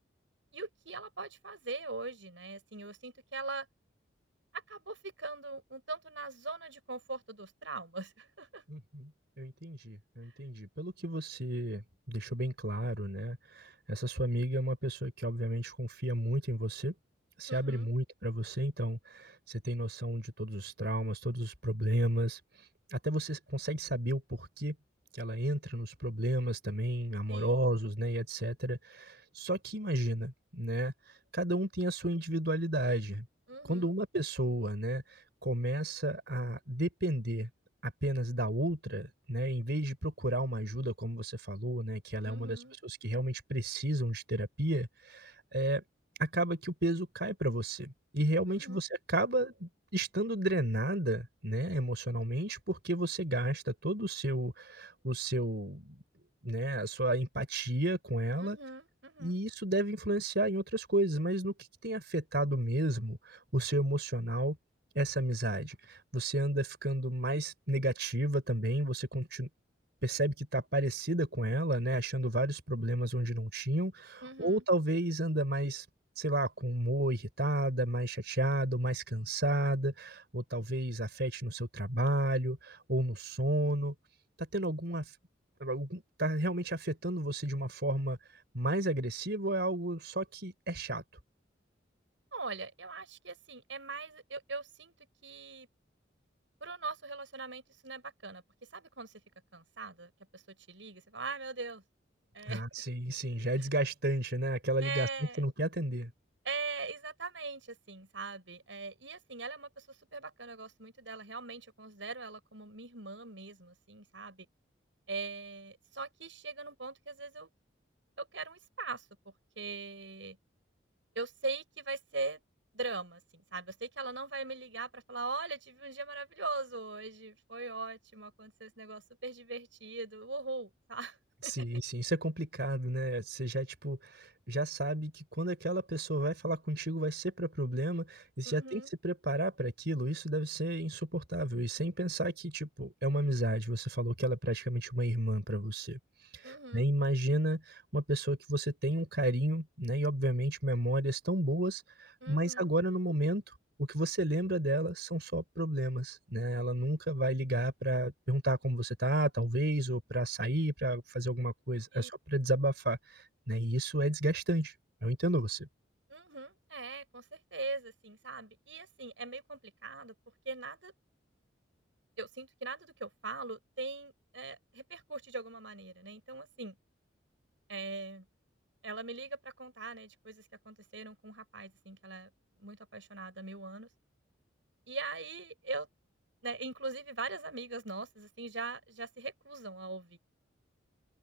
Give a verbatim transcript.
E o que ela pode fazer hoje, né, assim, eu sinto que ela acabou ficando um tanto na zona de conforto dos traumas. Uhum. Eu entendi, eu entendi. Pelo que você deixou bem claro, né, essa sua amiga é uma pessoa que obviamente confia muito em você, se abre Uhum, muito para você, então você tem noção de todos os traumas, todos os problemas, até você consegue saber o porquê que ela entra nos problemas também sim. amorosos, né, e etcétera. Só que imagina, né, cada um tem a sua individualidade. Quando Uhum, uma pessoa, né, começa a depender apenas da outra, né, em vez de procurar uma ajuda, como você falou, né, que ela é uma das uhum. pessoas que realmente precisam de terapia, eh, acaba que o peso cai para você. E realmente Uhum, você acaba estando drenada, né, emocionalmente, porque você gasta todo o seu o seu, né, a sua empatia com ela, uhum, uhum. e isso deve influenciar em outras coisas, mas no que que tem afetado mesmo o seu emocional, essa amizade? Você anda ficando mais negativa também, você continu percebe que está parecida com ela, né, achando vários problemas onde não tinham, ou Uhum. talvez anda mais, sei lá, com humor irritada, mais chateada ou mais cansada, ou talvez afete no seu trabalho ou no sono. Tá tendo algum af algum tá realmente afetando você de uma forma mais agressivo ou é algo só que é chato? Olha, eu acho que, assim, é mais eu eu sinto que para o nosso relacionamento isso não é bacana, porque sabe quando você fica cansada, que a pessoa te liga e você fala: "Ai meu Deus". É, Ah, sim, sim, já é desgastante, né, aquela ligação que você é, não quer atender. é, exatamente, assim, sabe. Eh, e assim, ela é uma pessoa super bacana, eu gosto muito dela, realmente eu considero ela como minha irmã mesmo, assim, sabe. Eh, só que chega num ponto que às vezes eu eu quero um espaço, porque eu sei que vai ser drama, assim, sabe. Eu sei que ela não vai me ligar pra falar: "Olha, tive um dia maravilhoso hoje, foi ótimo, aconteceu esse negócio super divertido, uhul", sabe. Sim, sim, isso é complicado, né, você já, tipo, já sabe que quando aquela pessoa vai falar contigo vai ser para problema, e você já tem que Uhum, se preparar para aquilo, isso deve ser insuportável, e sem pensar que, tipo, é uma amizade, você falou que ela é praticamente uma irmã para você. Né, uhum, imagina uma pessoa que você tem um carinho, né, e obviamente memórias tão boas, mas uhum, agora no momento, o que você lembra dela são só problemas, né, ela nunca vai ligar pra perguntar como você tá, talvez, ou pra sair, pra fazer alguma coisa, é sim. só pra desabafar, né, e isso é desgastante, eu entendo você. Uhum. É, com certeza, assim, sabe. E assim, é meio complicado, porque nada eu sinto que nada do que eu falo tem, eh, repercute de alguma maneira, né. Então assim, eh, ela me liga pra contar, né, de coisas que aconteceram com um rapaz, assim, que ela é muito apaixonada há mil anos. E aí eu, né, inclusive várias amigas nossas, assim, já já se recusam a ouvir.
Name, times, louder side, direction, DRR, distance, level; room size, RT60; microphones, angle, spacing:
voice 1, 0.5-3.7 4.5-8.6 17.5-17.9 27.3-27.8 33.5-33.9 42.2-42.8 48.5-48.8 58.4-59.4 74.2-74.6 92.3-94.9 95.2-95.7 96.6-98.4 98.7-99.1 99.5-100.4 100.7-101.8 102.3-102.6 104.8-105.5 106.5-114.5 115.1-117.5 118.2-119.1 119.6-120.4 121.2-122.4 122.7-131.2 131.4-131.5 138.5-138.9 146.4-146.9 152.2-152.7 161.9-162.1 166.1-170.1 170.5-170.9 172.2-176.8 177.7-178.3 178.8-182.3 182.6-183.9 184.9-185.9 186.4-190.2, right 3 dB, 85° right, 7.0 m, -41 dB
voice 2, 8.7-9.1 9.4-16.9 17.4-22.4 22.9-24.8 25.1-30.9 31.3-33.2 33.7-37.5 37.8-45.8 46.2-56.0 56.4-58.6 59.2-61.5 61.8-64.6 64.9-69.5 70.0-75.9 76.2-83.9 84.5-85.1 85.6-88.2 88.5-91.0 102.5-105.1 105.4-106.1 131.4-146.0 146.3-153.4 153.8-164.7 165.0-165.7, right 1 dB, 60° right, 5.6 m, -32 dB
open air
head